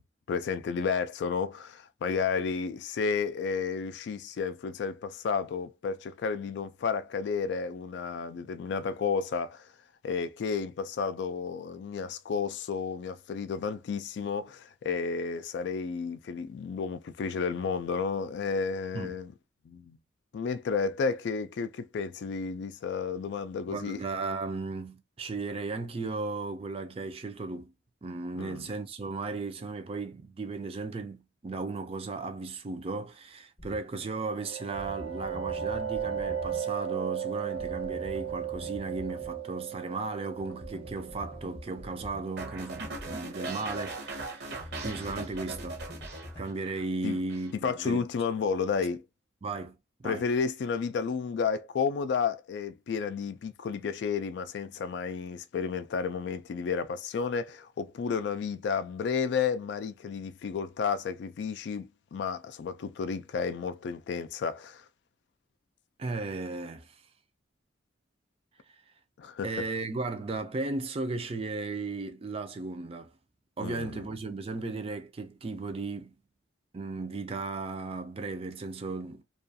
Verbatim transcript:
presente diverso, no? Magari se eh, riuscissi a influenzare il passato per cercare di non far accadere una determinata cosa eh, che in passato mi ha scosso, mi ha ferito tantissimo, eh, sarei fel- l'uomo più felice del mondo, no? Eh, Mm. mentre te che, che- che pensi di, di questa domanda così? Guarda, mm, sceglierei anch'io quella che hai scelto tu. Mm, nel Mm, senso, magari secondo me poi dipende sempre da uno cosa ha vissuto, però ecco, se io avessi la, la capacità di cambiare il passato, sicuramente cambierei qualcosina che mi ha fatto stare male o comunque che, che ho fatto, che ho causato, che ne so, mm, del male. Quindi sicuramente questo. Ti, ti Cambierei... faccio l'ultimo al volo, dai. Vai, vai. Preferiresti una vita lunga e comoda e piena di piccoli piaceri, ma senza mai sperimentare momenti di vera passione, oppure una vita breve, ma ricca di difficoltà, sacrifici, ma soprattutto ricca e molto intensa? Eh... Eh, guarda, penso che sceglierei la seconda. Ovviamente poi Mm, si dovrebbe sempre dire che tipo di mm, vita breve, nel senso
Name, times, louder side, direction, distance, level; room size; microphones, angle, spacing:
voice 1, 0.3-9.7 10.0-19.3 19.7-20.0 20.3-24.0 28.4-28.7 47.0-47.2 47.6-49.0 50.0-64.8 69.2-69.6 73.6-74.0, left 5 dB, 65° left, 0.3 m, -32 dB
voice 2, 23.7-27.7 28.0-45.9 46.4-48.1 49.4-50.2 66.0-67.0 69.4-73.1 73.6-76.1 76.7-79.2, right 3 dB, 30° right, 0.4 m, -36 dB
Success menu, 33.6-33.8 34.7-36.6 37.6-39.4 40.4-42.3 42.7-43.3 44.6-46.5, left 1 dB, 20° left, 0.6 m, -45 dB
sound 1, 34.1-43.5, right 8 dB, 90° right, 1.1 m, -36 dB
sound 2, 42.4-46.8 47.1-47.5, right 3 dB, 60° right, 0.8 m, -39 dB
2.3 x 2.3 x 2.6 m
head